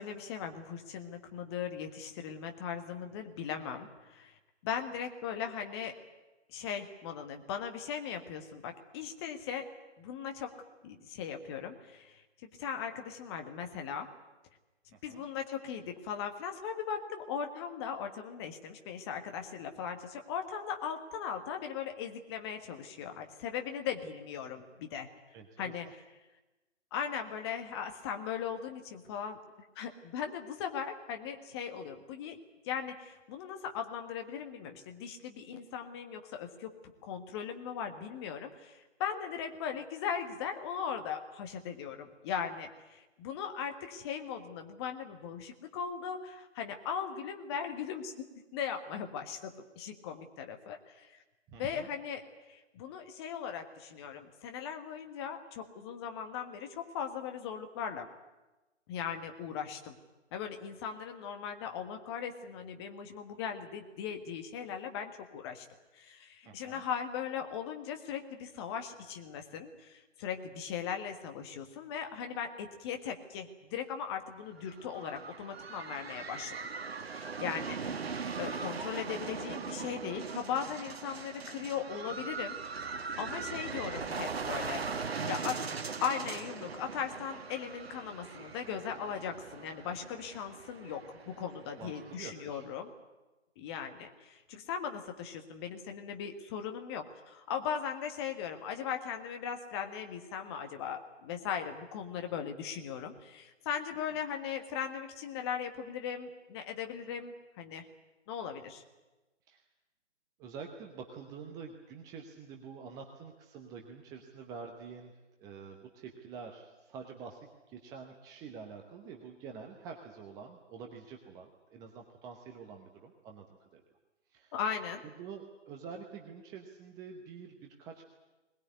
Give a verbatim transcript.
bir şey var, bu hırçınlık mıdır, yetiştirilme tarzı mıdır bilemem. Ben direkt, böyle, hani, şey modundayım, "Bana bir şey mi yapıyorsun?" Bak, içten içe bununla çok, iii, şey yapıyorum. Şimdi bir tane arkadaşım vardı mesela, Hı biz hı. bununla çok iyiydik falan filan. Sonra bir baktım ortamda, ortamını değiştirmiş, beni, işte, arkadaşlarıyla falan çalışıyor. Ortamda alttan alta beni, böyle, eziklemeye çalışıyor. Hani, sebebini de bilmiyorum bir de. Hani Enteresan. Aynen, böyle, "Ya, sen böyle olduğun için." falan. Ben de bu sefer, hani, şey oluyor, bu yi yani, bunu nasıl adlandırabilirim bilmiyorum. İşte, dişli bir insan mıyım yoksa öfke p kontrolüm mü var bilmiyorum. Ben de direkt, böyle, güzel güzel onu orada haşat ediyorum. Yani, bunu artık şey modunda, bu bende bir bağışıklık oldu. Hani, al gülüm, ver gülüm şeklinde yapmaya başladım işin komik tarafı. Hı Ve, hı. hani, bunu şey olarak düşünüyorum, seneler boyunca çok uzun zamandan beri çok fazla böyle zorluklarla, yani, uğraştım. Ya, böyle insanların normalde "Allah kahretsin, hani, benim başıma bu geldi." de diyeceği şeylerle ben çok uğraştım. Hı Şimdi hı. hâl böyle olunca sürekli bir savaş içindesin. Sürekli bir şeylerle savaşıyorsun ve, hani, ben etkiye tepki, direkt ama artık bunu dürtü olarak otomatikman vermeye başladım. Yani, eee, kontrol edebileceğim bir şey değil. Ha, bazen insanları kırıyor olabilirim ama şey diyorum hep böyle, ya, at aynaya yumruk atarsan elinin kanamasını da göze alacaksın. Yani, başka bir şansın yok bu konuda diye Mantıklı bir yaklaşım. düşünüyorum, yani. Çünkü sen bana sataşıyorsun, benim seninle bir sorunum yok. Ama bazen de şey diyorum, acaba kendimi biraz frenleyebilsem mi acaba vs. bu konuları böyle düşünüyorum. Sence, Hı böyle, hı. hani, frenlemek için neler yapabilirim, ne edebilirim? Hani, ne olabilir? Özellikle bakıldığında gün içerisinde bu anlattığın kısımda gün içerisinde verdiğin, eee, bu tepkiler sadece bahsi geçen kişiyle alakalı değil, bu genel herkese olan, olabilecek olan, en azından potansiyeli olan bir durum anladığım kadarıyla. Aynen. Burada özellikle gün içerisinde bir birkaç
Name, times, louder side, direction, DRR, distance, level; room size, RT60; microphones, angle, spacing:
voice 1, 0.0-4.4 4.6-5.9 6.5-9.7 10.0-10.5 10.8-14.1 15.0-25.1 25.6-26.0 26.9-29.4 29.7-32.4 32.6-36.7 37.0-48.3 48.5-51.2 51.6-52.2 52.5-58.1 58.9-60.0 60.3-65.6 65.9-76.5 77.0-78.1 78.4-82.6 83.2-85.7 86.0-92.9 93.6-107.8 108.3-108.8 124.5-125.0, left 7 dB, 20° left, 5 dB, 1.6 m, -38 dB
voice 2, 14.9-15.2 25.3-25.7 51.5-51.9 66.4-66.8 83.4-83.6 91.8-92.6 104.1-104.2 109.5-109.6 110.4-115.1 115.4-123.8 124.3-124.5 125.0-128.0, right 5 dB, 10° right, 3 dB, 0.9 m, -47 dB
sound 1, 74.6-92.2, right 5 dB, 60° right, 1.4 m, -40 dB
21.5 x 19.5 x 9.6 m, 1.1 s
figure-of-eight pair, 140°, 35 cm